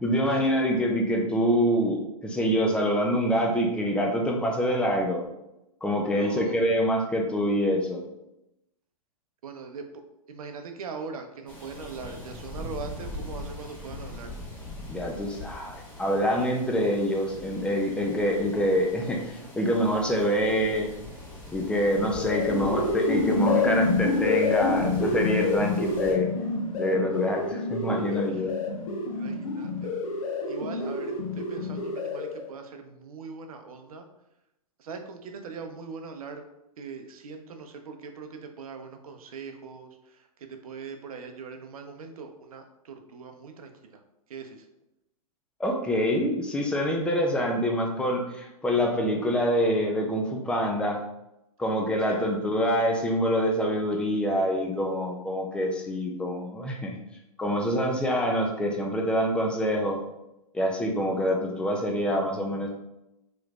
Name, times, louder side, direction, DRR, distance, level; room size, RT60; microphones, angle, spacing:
voice 1, 0.0-5.2 5.8-8.0 14.9-20.9 21.5-26.3 26.8-28.5 45.6-51.0 51.6-57.0 57.4-60.0 60.5-62.7, equal, 5° left, 1 dB, 0.4 m, -26 dB
voice 2, 6.1-6.6 9.4-9.9 10.3-14.3 28.1-28.5 29.1-30.0 30.5-34.1 34.8-36.4 36.8-44.0 44.3-44.6 52.1-52.3, right 5 dB, 70° right, 6 dB, 0.6 m, -41 dB
sound 1, 11.5-26.1, left 2 dB, 20° left, 1.3 m, -42 dB
sound 2, 21.9-32.5, left 3 dB, 65° left, 0.7 m, -28 dB
3.1 x 3.1 x 2.4 m, 0.89 s
hypercardioid pair, 120°, 19 cm